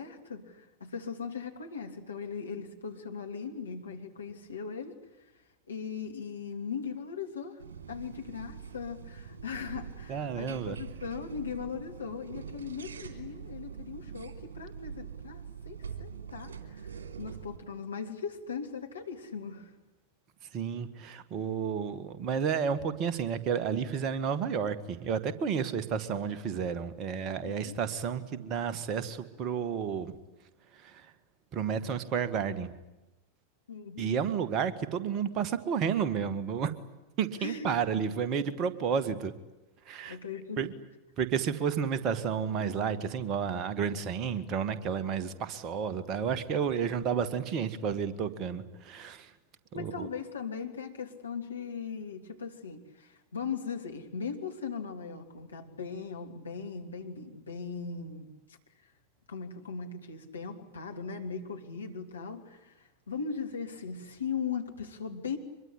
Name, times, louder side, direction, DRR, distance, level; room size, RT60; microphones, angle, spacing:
voice 1, 0.0-4.9 5.7-7.6 7.9-19.7 27.4-27.8 33.7-34.2 37.4-37.7 40.1-40.6 49.7-58.3 59.3-65.4, left 6 dB, 75° left, 3 dB, 3.0 m, -39 dB
sound 1, 7.6-17.6, right 7 dB, 65° right, 3.1 m, -44 dB
voice 2, 10.1-10.8 20.5-30.1 30.7-31.1 31.5-32.7 34.0-36.8 37.2-39.3 39.9-40.2 40.6-40.7 41.2-49.3 49.7-50.1, right 7 dB, 35° right, 11 dB, 1.8 m, -31 dB
24.5 x 22.5 x 10.0 m, 1.0 s
figure-of-eight pair, 90°, 0 cm